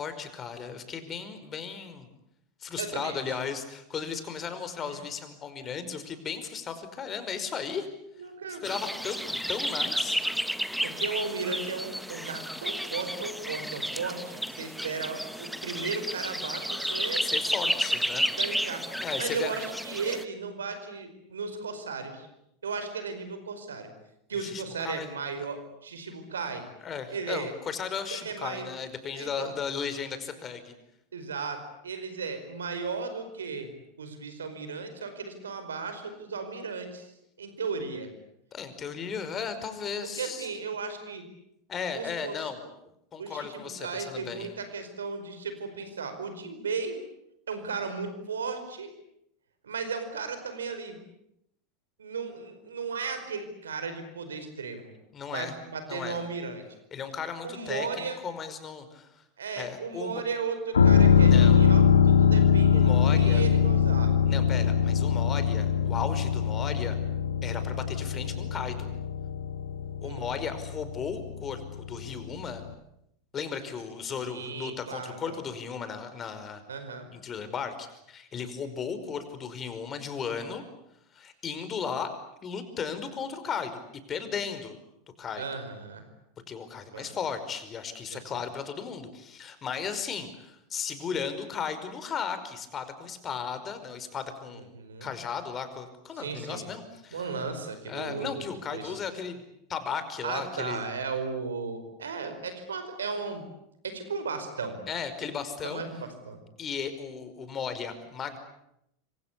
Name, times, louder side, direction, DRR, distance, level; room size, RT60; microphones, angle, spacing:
voice 1, 0.0-2.1 2.6-7.9 8.5-10.2 17.2-18.3 19.0-19.6 24.3-25.1 26.8-30.7 38.5-40.5 41.7-42.6 43.1-44.5 55.1-55.5 55.9-56.2 56.9-59.2 59.6-60.2 61.3-61.6 62.7-63.4 64.3-67.0 67.4-68.9 70.0-72.6 73.3-76.6 77.1-80.6 81.1-82.1 82.4-83.7 84.1-84.8 85.2-85.4 86.5-94.7 95.0-97.3 97.9-99.4 99.7-100.9 104.9-105.8 106.6-108.4, left 6 dB, 30° left, 10 dB, 5.2 m, -35 dB
voice 2, 2.8-3.4 8.2-8.6 10.8-17.2 18.4-22.3 22.6-23.9 24.3-26.6 27.1-27.5 28.1-28.7 29.1-29.5 31.1-33.7 34.0-37.1 37.4-38.1 40.0-41.2 41.9-42.3 43.2-47.0 47.5-48.9 49.6-51.0 52.0-54.9 55.3-56.7 57.4-58.2 59.4-64.1 70.0-70.5 74.1-75.4 76.7-77.1 85.4-86.0 86.9-87.1 88.1-88.2 94.7-95.1 96.1-96.7 97.1-98.5 98.7-99.0 100.2-103.4 103.8-104.8 105.6-106.4, right 5 dB, 80° right, 9 dB, 4.9 m, -35 dB
sound 1, 8.6-20.2, equal, ahead, 1.4 m, -32 dB
sound 2, 60.7-72.3 72.6-72.7, left 7 dB, 85° left, 1.7 m, -22 dB
26.5 x 26.0 x 8.5 m, 0.79 s
hypercardioid pair, 85°, 0 cm